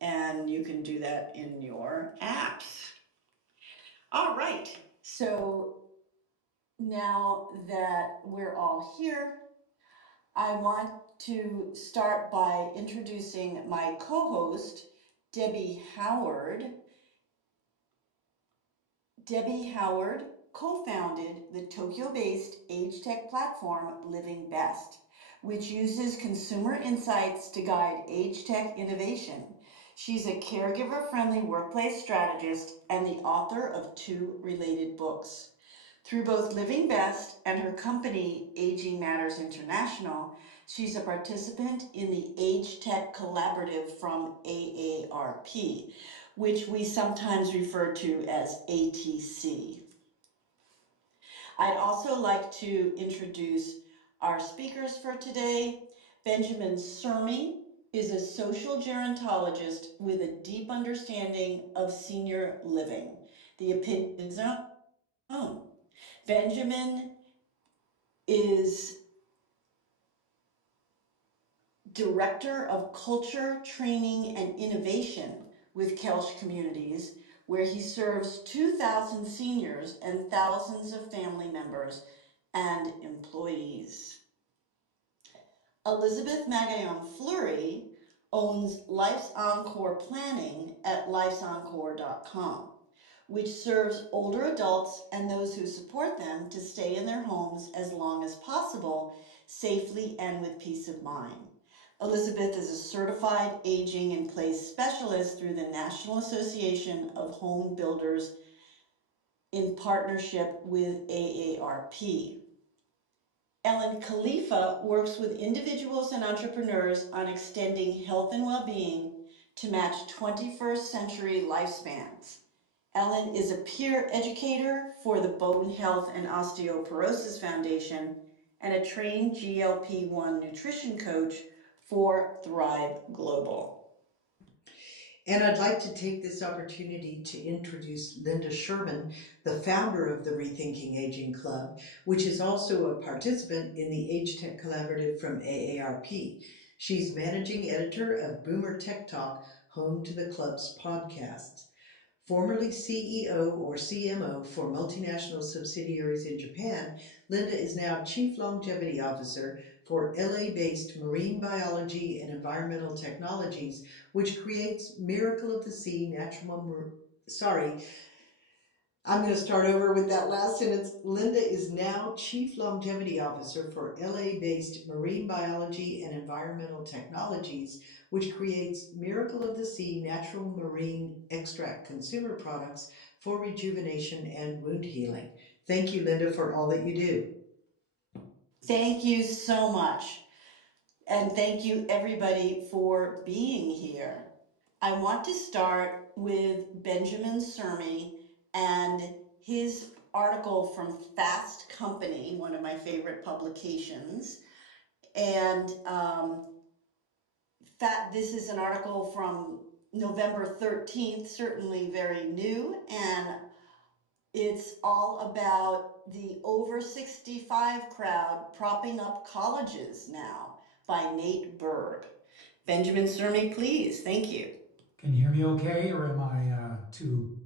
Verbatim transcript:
and you can do that in your apps. All right, so now that we're all here, I want to start by introducing my co-host, Debbie Howard. Debbie Howard co-founded the Tokyo-based age tech platform Living Best, which uses consumer insights to guide age tech innovation. She's a caregiver-friendly workplace strategist and the author of two related books. Through both Living Best and her company, Aging Matters International, she's a participant in the Age Tech Collaborative from A A R P, which we sometimes refer to as A T C. I'd also like to introduce our speakers for today. Benjamin Sermi is a social gerontologist with a deep understanding of senior living. The opinions are own. Benjamin is Director of Culture, Training, and Innovation with Kelsch Communities, where he serves two thousand seniors and thousands of family members and employees. Elizabeth Magallon-Fleury owns Life's Encore Planning at lifes encore dot com, which serves older adults and those who support them to stay in their homes as long as possible, safely and with peace of mind. Elizabeth is a certified aging in place specialist through the National Association of Home Builders in partnership with A A R P. Ellen Khalifa works with individuals and entrepreneurs on extending health and well-being to match twenty-first century lifespans. Ellen is a peer educator for the Bone Health and Osteoporosis Foundation and a trained G L P one nutrition coach for Thrive Global. And I'd like to take this opportunity to introduce Linda Sherman, the founder of the Rethinking Aging Club, which is also a participant in the Age Tech Collaborative from A A R P. She's managing editor of Boomer Tech Talk, home to the club's podcasts. Formerly C E O or C M O for multinational subsidiaries in Japan, Linda is now Chief Longevity Officer for L A-based Marine Biology and Environmental Technologies, which creates Miracle of the Sea natural, sorry, I'm going to start over with that last sentence. Linda is now Chief Longevity Officer for L A-based Marine Biology and Environmental Technologies, which creates Miracle of the Sea natural marine extract consumer products for rejuvenation and wound healing. Thank you, Linda, for all that you do. Thank you so much. And thank you, everybody, for being here. I want to start with Benjamin Sermi and his article from Fast Company, one of my favorite publications. And um, Fat, this is an article from November thirteenth, certainly very new, and it's all about the over sixty-five crowd propping up colleges now by Nate Berg. Benjamin Sermi, please. Thank you. Can you hear me okay, or am I uh, too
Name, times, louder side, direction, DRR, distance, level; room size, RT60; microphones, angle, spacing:
voice 1, 0.0-2.9 3.6-4.8 5.0-5.7 6.8-9.3 9.9-10.9 11.2-14.7 15.3-16.8 19.3-20.3 20.5-24.9 25.1-49.8 51.2-53.7 54.2-57.5 57.9-64.6 65.3-65.6 66.0-67.1 68.3-68.9 71.9-75.4 75.7-82.1 82.5-84.2 85.8-87.8 88.3-92.6 93.0-108.3 108.6-108.8 109.5-112.3 113.6-122.4 122.9-128.1 128.6-131.4 131.9-133.7 188.6-190.6 191.1-194.2 194.8-198.1 198.5-199.1 199.4-199.9 200.1-204.8 205.1-206.4 207.8-209.6 209.9-213.4 214.3-215.8 216.1-220.5 220.9-222.0 222.3-224.5, right 5 dB, 50° right, 2 dB, 0.6 m, -31 dB
voice 2, 134.7-151.5 151.8-152.0 152.3-166.8 167.3-168.2 169.0-187.2, left 3 dB, 20° left, -4 dB, 0.5 m, -32 dB
voice 3, 225.0-227.2, equal, 5° left, -4 dB, 1.0 m, -28 dB
2.6 x 2.3 x 2.9 m, 0.67 s
cardioid pair, 105°, 50 cm